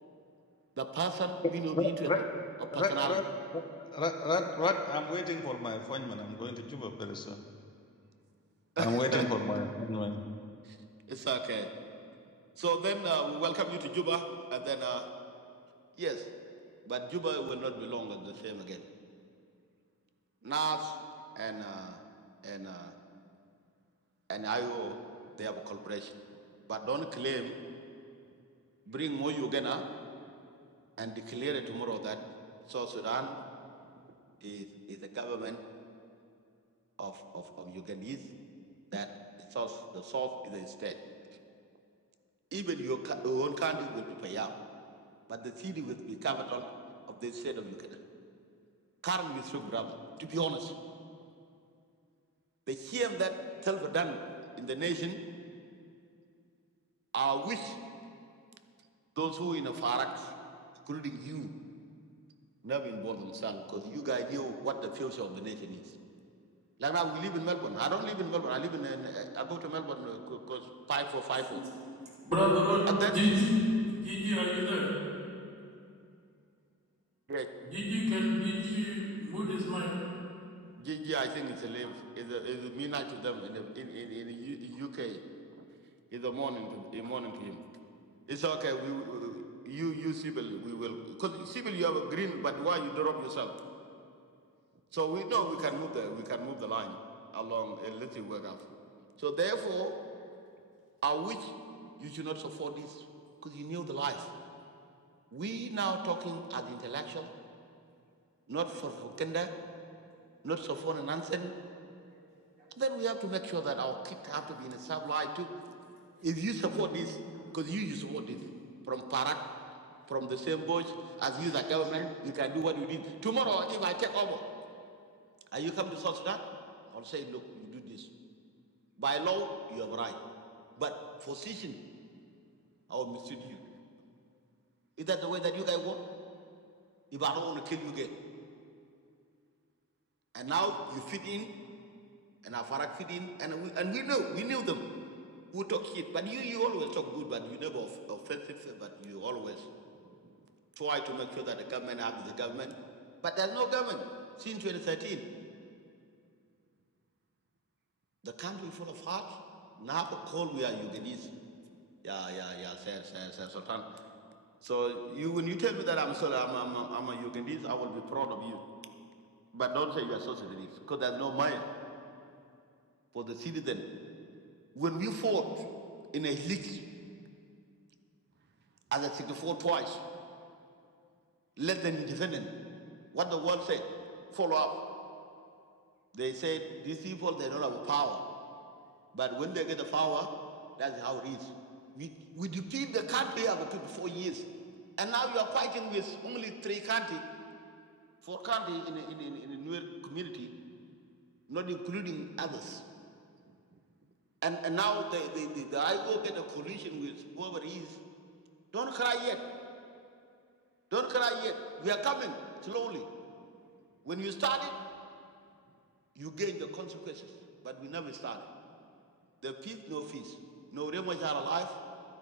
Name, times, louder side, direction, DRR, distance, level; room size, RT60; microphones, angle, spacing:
voice 1, 0.8-2.2 2.7-3.2 8.8-9.2 11.1-11.7 12.6-14.2 14.5-15.1 16.0-16.3 16.9-18.8 20.4-21.0 21.4-22.0 22.4-22.9 24.3-24.9 25.4-26.1 26.7-27.5 28.9-29.8 31.0-32.2 32.7-33.4 34.4-35.6 37.0-38.2 38.9-39.1 39.5-40.9 42.5-44.5 45.3-46.6 47.1-47.9 49.0-50.7 52.7-53.3 53.6-54.2 54.6-55.2 57.1-57.8 59.2-60.3 60.9-61.5 62.6-65.8 66.8-71.6 72.9-73.2 77.3-77.5 80.8-85.2 85.6-85.7 86.1-87.6 88.3-93.5 94.9-97.0 97.3-98.6 99.2-100.0 101.0-101.5 102.0-103.0 103.4-104.3 105.3-107.3 108.5-109.5 110.4-111.5 112.8-115.5 116.2-117.2 117.5-118.4 118.9-119.4 120.1-124.4 125.5-126.4 126.9-128.1 129.0-130.2 130.8-130.9 131.2-131.8 132.9-133.6 135.0-136.0 137.1-138.1 140.3-141.5 142.4-144.8 145.5-148.4 148.7-149.7 150.8-152.7 153.2-154.0 154.4-155.2 158.2-159.4 159.8-161.3 162.0-163.8 164.6-168.6 169.5-171.6 173.1-173.8 174.8-175.6 176.1-176.8 178.9-180.0 181.6-182.5 183.1-183.8 184.3-184.7 186.1-188.2 189.1-190.3 190.8-191.5 191.9-192.1 192.3-194.4 195.0-197.2 198.2-200.5 201.5-202.8 204.4-208.0 208.7-209.4 210.9-212.4 212.6-213.0 214.0-214.7 216.2-217.3 217.6-218.4 219.4-220.4 220.7-221.7, right 4 dB, 50° right, 9 dB, 0.5 m, -34 dB
voice 2, 1.7-2.2 2.7-3.2 3.5-7.4 8.8-10.2, left 2 dB, 20° left, 7 dB, 0.5 m, -32 dB
voice 3, 72.2-72.9 73.1-73.5 73.9-74.9 77.7-79.9 117.3-117.4 121.4-121.5, equal, 30° right, -8 dB, 2.7 m, -30 dB
12.5 x 9.1 x 3.2 m, 2.4 s
head